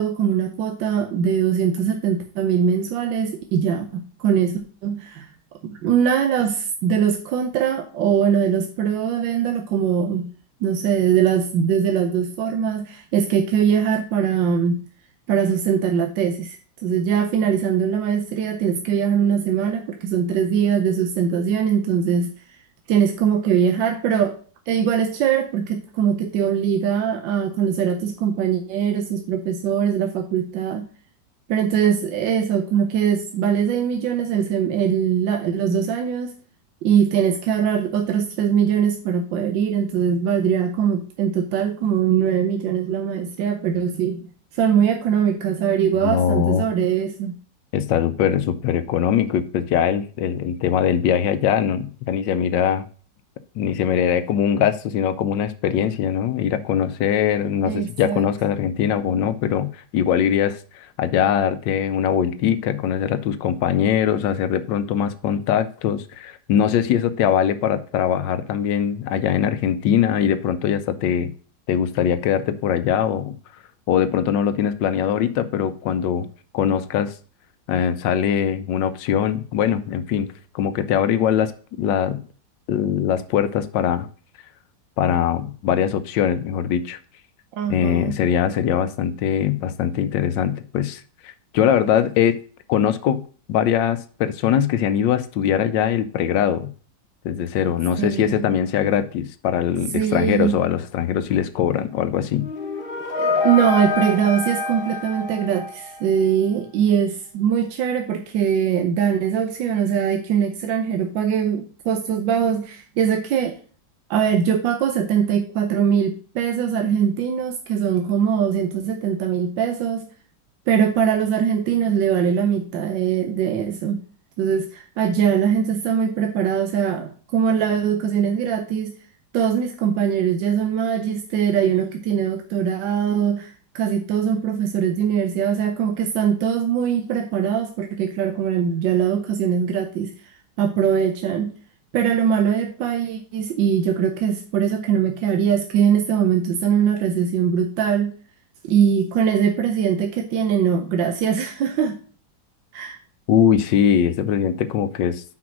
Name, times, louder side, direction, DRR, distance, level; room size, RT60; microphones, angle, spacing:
voice 1, 0.0-5.3 5.6-10.3 10.6-14.8 15.3-22.3 22.9-24.4 24.7-30.9 31.5-36.3 36.8-44.3 44.5-47.4 57.6-58.3 87.6-88.2 98.0-98.5 99.9-100.6 103.1-113.6 114.1-120.0 120.7-124.0 124.4-128.9 129.3-140.1 140.6-141.5 141.9-148.1 148.6-152.0 152.7-153.0, right 8 dB, 90° right, 5 dB, 1.4 m, -21 dB
voice 2, 46.0-46.7 47.7-52.8 53.5-71.3 71.7-73.4 73.9-76.3 76.5-77.1 77.7-80.3 80.5-81.5 81.8-82.2 82.7-84.1 85.0-87.0 87.7-92.4 92.7-93.2 93.5-96.7 97.2-102.5 153.3-155.2, left 9 dB, 80° left, 12 dB, 1.4 m, -21 dB
sound 1, 102.4-106.3, left 4 dB, 40° left, 1.0 m, -26 dB
6.1 x 4.8 x 5.9 m, 0.40 s
omnidirectional pair, 2.0 m